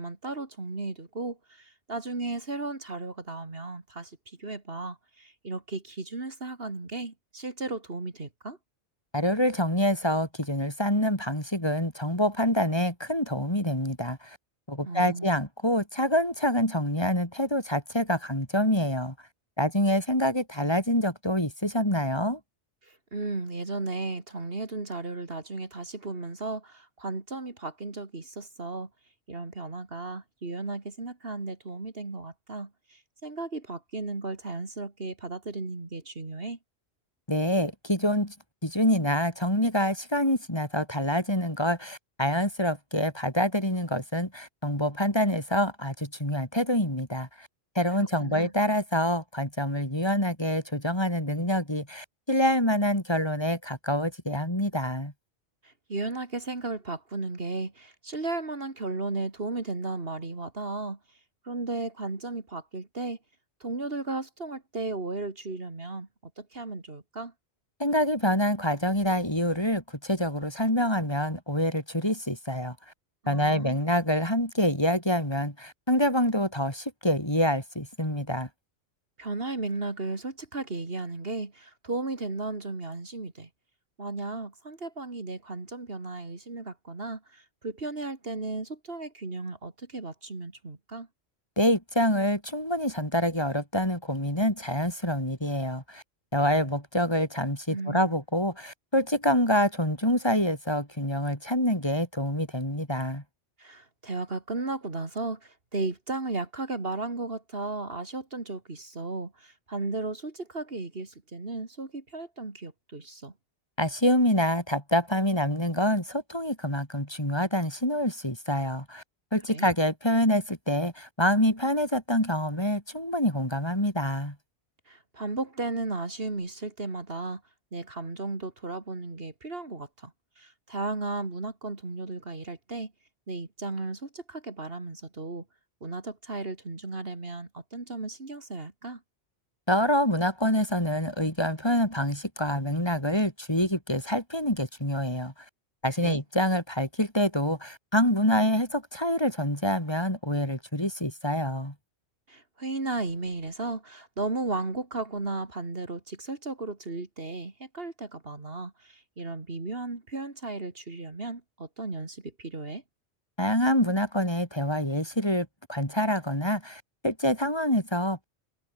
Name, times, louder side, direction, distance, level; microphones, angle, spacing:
voice 1, 0.0-8.6 14.8-15.3 22.8-28.9 29.3-36.6 47.9-48.5 55.6-61.0 61.4-63.2 63.6-66.1 66.4-67.3 73.2-73.8 79.2-83.5 84.0-91.1 97.7-98.1 103.6-113.3 119.5-119.7 124.9-127.4 127.7-132.9 133.3-135.4 135.8-139.0 145.9-146.2 152.3-162.8, right 3 dB, 55° right, 2.8 m, -35 dB
voice 2, 9.1-14.4 14.7-19.1 19.6-22.4 37.3-38.3 38.6-47.5 47.7-55.1 67.8-72.8 73.3-78.5 91.6-96.0 96.3-103.2 113.8-119.0 119.3-124.4 139.7-145.3 145.8-151.7 163.4-168.2, equal, 20° left, 6.3 m, -26 dB
omnidirectional pair, 1.1 m